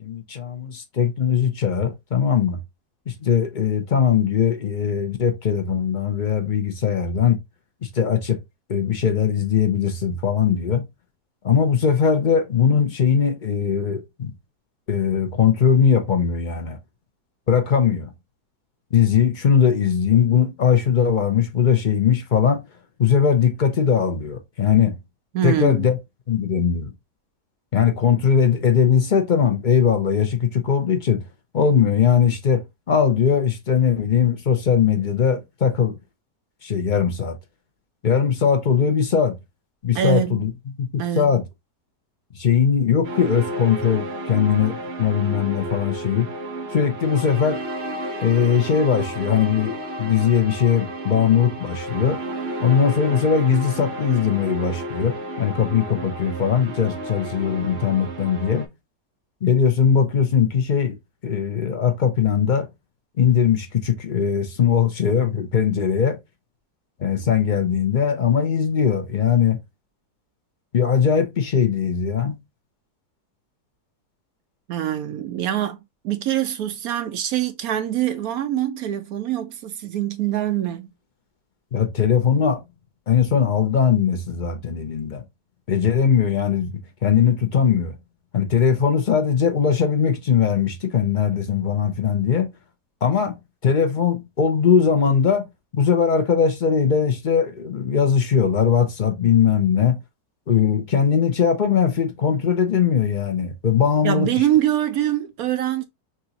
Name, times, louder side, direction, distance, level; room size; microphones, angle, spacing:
voice 1, 0.0-2.6 3.1-7.4 7.8-8.4 8.7-10.8 11.4-14.3 14.9-16.8 17.5-18.1 18.9-22.6 23.0-24.9 25.4-26.0 26.3-26.9 27.7-31.2 31.5-36.0 36.6-37.4 38.0-39.4 39.8-40.5 40.8-41.4 42.4-46.3 46.7-47.6 48.2-52.2 52.6-58.7 59.4-61.0 61.2-62.7 63.2-66.2 67.0-69.6 70.7-72.4 81.7-82.6 83.1-85.2 85.7-86.7 87.0-87.9 88.3-92.5 93.0-93.4 93.6-100.0 100.5-104.3, left 7 dB, 45° left, 0.6 m, -20 dB
voice 2, 25.3-25.9 39.9-40.5 41.0-41.3 74.7-80.9 104.0-105.8, right 11 dB, 70° right, 0.9 m, -24 dB
sound 1, 43.0-58.6, right 1 dB, 45° right, 1.0 m, -32 dB
5.9 x 2.5 x 2.9 m
omnidirectional pair, 1.8 m